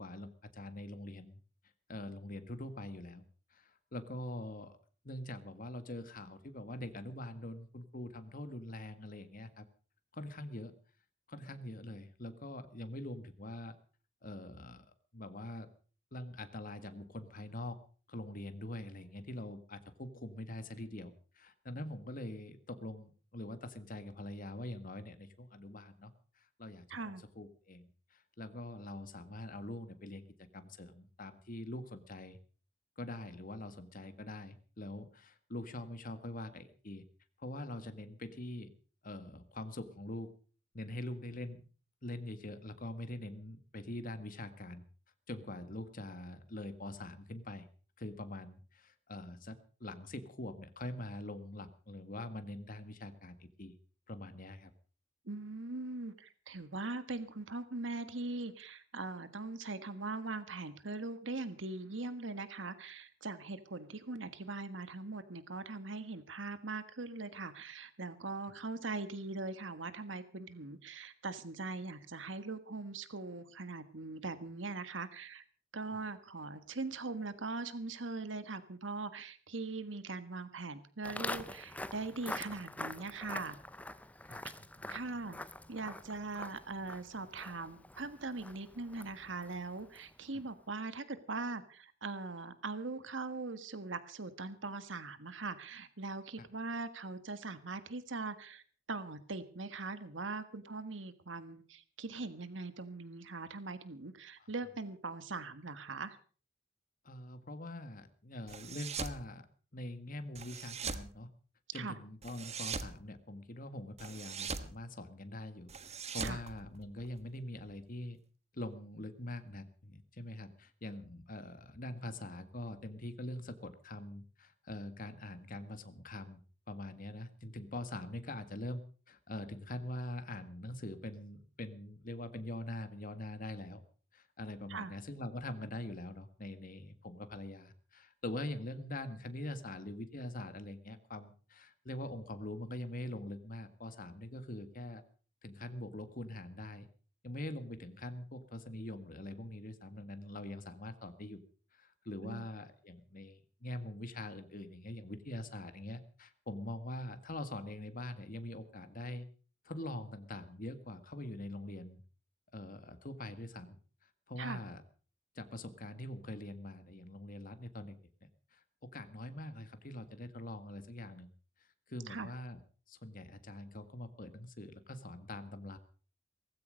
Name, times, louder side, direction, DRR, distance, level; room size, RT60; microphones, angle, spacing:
voice 1, 0.0-1.4 1.9-3.2 3.5-4.8 5.0-9.6 10.1-10.7 11.3-13.7 14.2-14.8 15.1-15.7 16.1-17.8 18.1-32.4 33.0-37.0 37.4-38.7 39.0-40.3 40.7-41.7 42.0-44.8 45.3-47.7 48.0-53.7 54.1-54.7 75.9-76.0 84.2-85.0 90.3-90.4 96.4-96.5 104.4-104.5 107.0-109.5 109.7-111.3 111.7-118.2 118.5-126.4 126.7-133.8 134.1-145.0 145.4-146.9 147.2-151.4 151.7-159.3 159.6-162.0 162.5-163.8 164.3-164.8 165.3-168.0 168.5-171.3 171.9-172.6 172.9-175.8, left 1 dB, 45° left, 10 dB, 1.8 m, -44 dB
voice 2, 26.9-27.2 55.2-75.4 75.7-83.6 84.4-84.5 84.9-85.4 85.7-98.6 98.9-106.2 111.7-112.0 116.2-116.4 134.7-134.9 152.2-152.4 164.4-164.6 172.1-172.3, right 3 dB, 85° right, 12 dB, 1.6 m, -41 dB
Walk footsteps, 81.0-90.3, left 1 dB, 10° left, 0.8 m, -45 dB
sound 1, 108.5-109.2 110.4-111.1 112.2-112.9 114.0-114.7 115.7-117.2, right 5 dB, 35° right, 1.4 m, -41 dB
18.0 x 15.5 x 5.2 m, 0.40 s
head